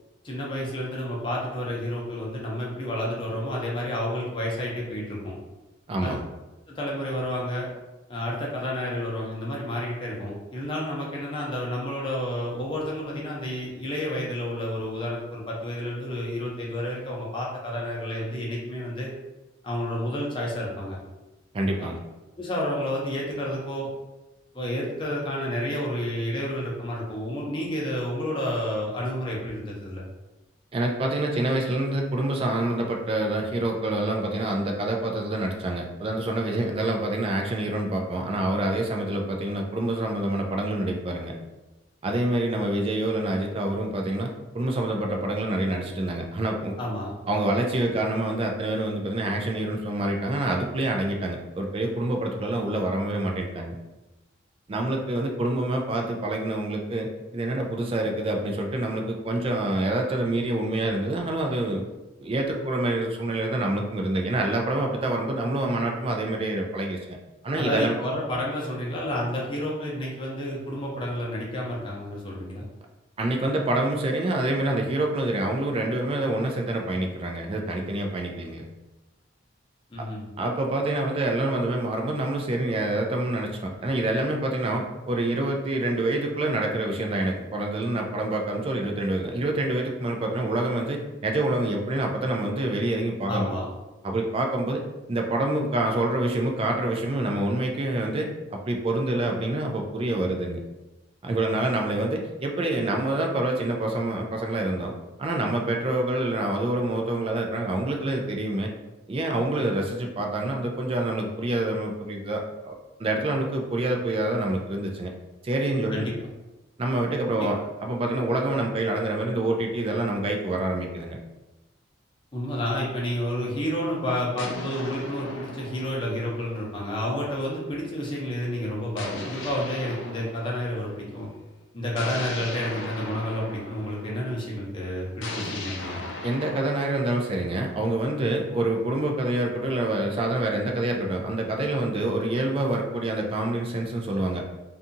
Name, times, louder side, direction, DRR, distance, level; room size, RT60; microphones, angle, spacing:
voice 1, 0.2-5.4 6.0-6.2 6.7-7.7 8.1-19.1 19.6-21.0 22.4-23.9 24.5-30.1 46.8-47.1 67.6-72.6 79.9-80.3 93.3-93.7 115.9-116.1 117.4-117.5 122.3-131.3 131.7-136.0, left 1 dB, 25° left, -4 dB, 0.6 m, -30 dB
voice 2, 5.9-6.2 21.5-22.0 30.7-41.3 42.0-46.7 47.3-53.8 54.7-61.9 62.2-67.2 67.4-67.9 73.2-78.7 80.0-80.1 80.4-93.5 94.0-94.8 95.1-100.6 101.2-104.9 105.2-108.7 109.1-112.7 113.0-115.1 115.4-116.1 116.8-121.2 136.2-144.4, right 1 dB, 30° right, 2 dB, 0.3 m, -27 dB
sound 1, 122.5-123.6 124.4-127.0 129.0-131.1 132.0-134.3 135.2-139.0, left 2 dB, 75° left, 0.4 m, -38 dB
2.7 x 2.4 x 2.6 m, 1.1 s
head